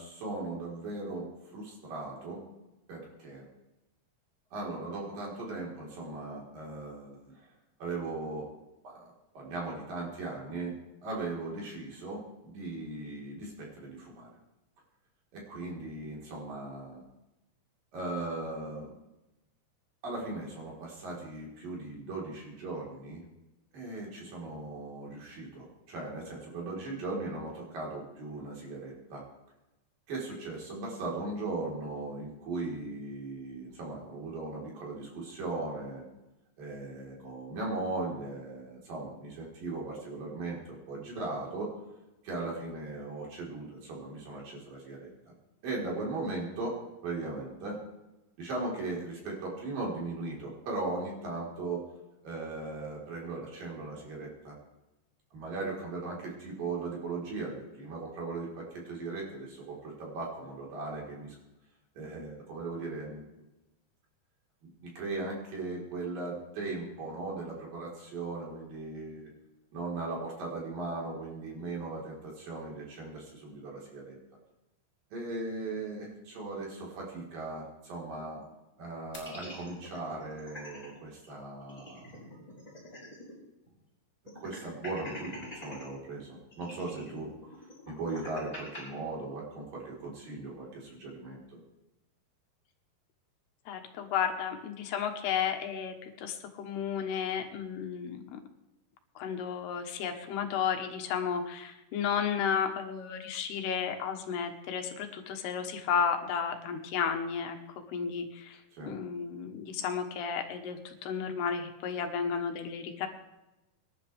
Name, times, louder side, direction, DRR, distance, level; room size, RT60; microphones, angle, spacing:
voice 1, 0.0-2.5 2.9-3.5 4.5-7.5 7.8-8.5 8.8-10.7 11.0-14.3 15.3-17.0 17.9-18.9 20.0-23.3 23.7-29.3 30.1-36.0 36.6-41.7 42.2-45.3 45.6-46.8 47.0-47.8 48.4-51.8 52.2-54.6 55.3-61.4 62.0-63.2 64.6-69.3 69.7-74.2 75.1-78.4 78.8-82.2 84.4-87.3 87.9-91.6 108.7-109.0, right 3 dB, 60° right, -3 dB, 5.8 m, -38 dB
sound 1, 79.1-80.9 81.2-81.3 81.6-83.4 83.7-83.8 84.3-85.8 86.5-88.8, left 1 dB, 10° left, 5.8 m, -45 dB
voice 2, 93.7-98.4 99.2-107.6 107.9-108.6 108.9-113.1, left 7 dB, 80° left, 4 dB, 3.4 m, -33 dB
25.0 x 11.5 x 3.5 m, 0.99 s
omnidirectional pair, 4.6 m